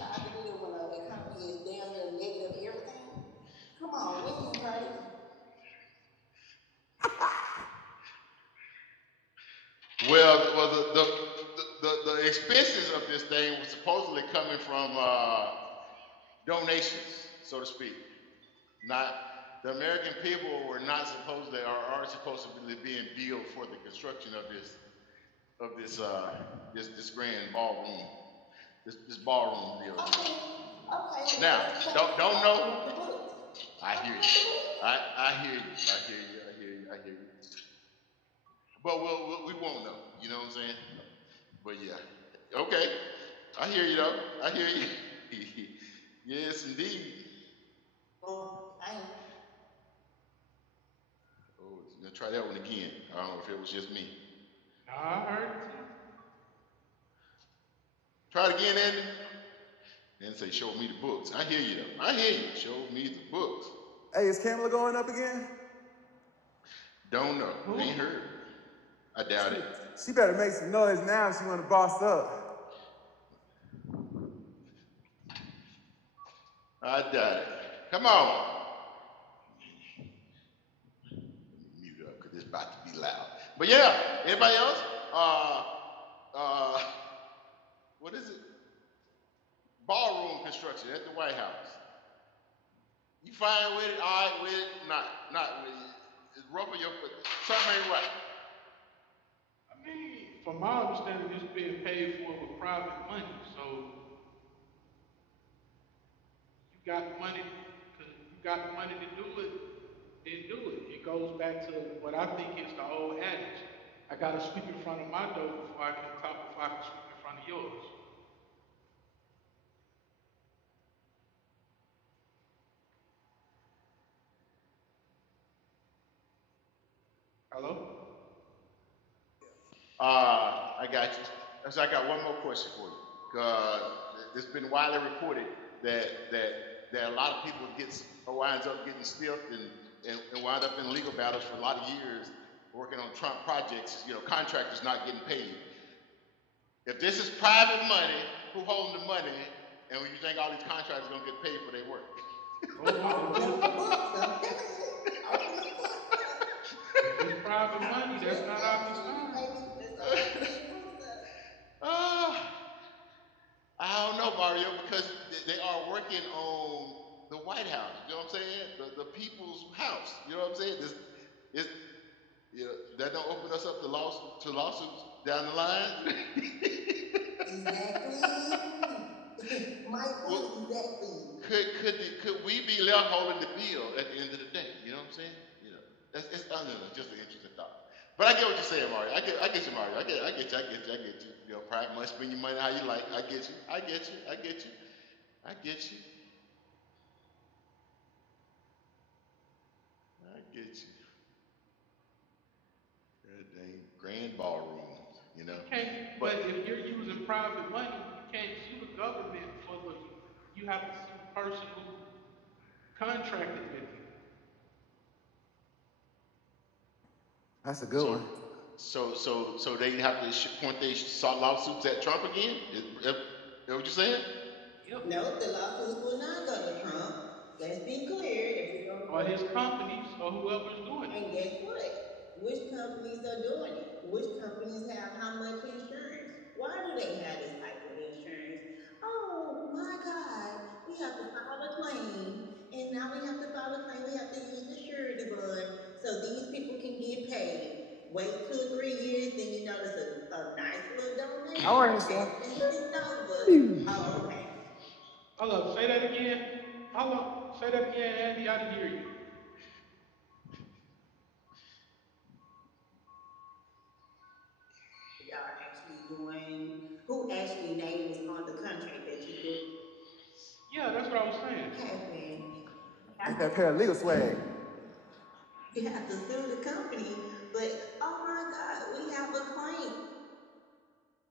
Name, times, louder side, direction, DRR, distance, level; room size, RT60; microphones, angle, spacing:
voice 1, 0.1-3.2 3.8-5.0 30.0-30.4 30.7-32.1 32.3-33.2 33.9-34.7 48.2-48.5 48.8-49.1 153.0-154.9 155.2-156.4 157.8-161.2 177.4-179.0 179.5-181.3 225.0-227.1 227.6-229.4 231.1-232.0 232.3-236.3 236.5-240.6 240.9-242.4 242.7-247.7 248.1-253.5 253.9-254.5 255.0-255.2 265.3-266.7 267.1-269.6 271.7-272.7 273.0-273.5 274.1-274.3 274.8-274.9 275.7-279.9, left 2 dB, 50° left, 1 dB, 3.9 m, -38 dB
voice 2, 7.0-7.7 64.1-65.5 69.5-69.6 70.0-72.4 217.6-218.2 251.6-252.3 252.6-253.8 273.4-274.3, left 3 dB, 15° left, 8 dB, 0.9 m, -28 dB
voice 3, 9.4-15.5 16.5-18.0 18.8-19.1 19.6-24.7 25.6-26.5 26.7-28.1 28.5-30.3 31.3-32.6 33.5-34.5 34.8-37.7 38.8-41.0 41.6-42.1 42.5-45.1 45.3-46.0 46.3-47.5 51.6-54.1 58.3-59.1 59.8-63.7 66.6-68.3 69.1-69.6 72.7-72.9 73.7-74.3 75.3-75.5 76.8-78.5 79.6-80.1 81.0-81.2 81.6-84.0 84.2-84.8 85.1-85.6 86.3-87.0 88.0-88.4 89.9-91.8 93.2-95.9 96.3-96.9 97.2-98.1 129.4-129.5 130.0-135.5 135.8-136.5 136.9-139.7 140.0-142.3 142.7-145.8 146.9-148.3 148.5-149.5 149.9-153.4 154.0-154.5 155.0-155.7 156.2-157.3 160.0-160.6 161.2-161.5 161.8-162.9 163.8-166.9 167.3-170.9 171.2-171.3 171.5-171.7 172.5-174.9 175.2-177.5 179.4-179.7 180.3-180.4 181.4-185.8 186.1-195.0 195.4-196.0 200.2-200.9 203.3-205.0 205.3-205.6 206.2-206.5 217.9-218.2 218.8-223.2 223.7-224.2 251.5-251.8 252.5-252.7 253.9-254.2 254.8-255.1 256.8-257.0 259.6-259.8 260.5-260.7 261.6-261.7 263.1-263.5 264.9-265.4 266.0-266.2 269.3-269.6 270.0-270.8 272.4-273.0 274.6-274.8 275.2-275.7 277.3-277.4, left 7 dB, 85° left, 8 dB, 0.6 m, -33 dB
voice 4, 54.9-55.8 67.7-67.9 76.2-76.3 99.7-103.8 106.9-107.4 108.0-108.1 108.4-109.5 110.2-113.5 114.1-116.9 117.2-117.9 127.5-127.8 152.8-153.5 157.2-158.8 159.1-159.4 205.7-205.9 206.2-210.0 210.6-211.9 213.0-213.8 224.9-225.0 229.1-231.1 255.4-256.4 256.9-259.1 270.7-271.7, right 6 dB, 80° right, 5 dB, 1.4 m, -36 dB
20.5 x 7.7 x 7.6 m, 2.1 s
hypercardioid pair, 45°, 19 cm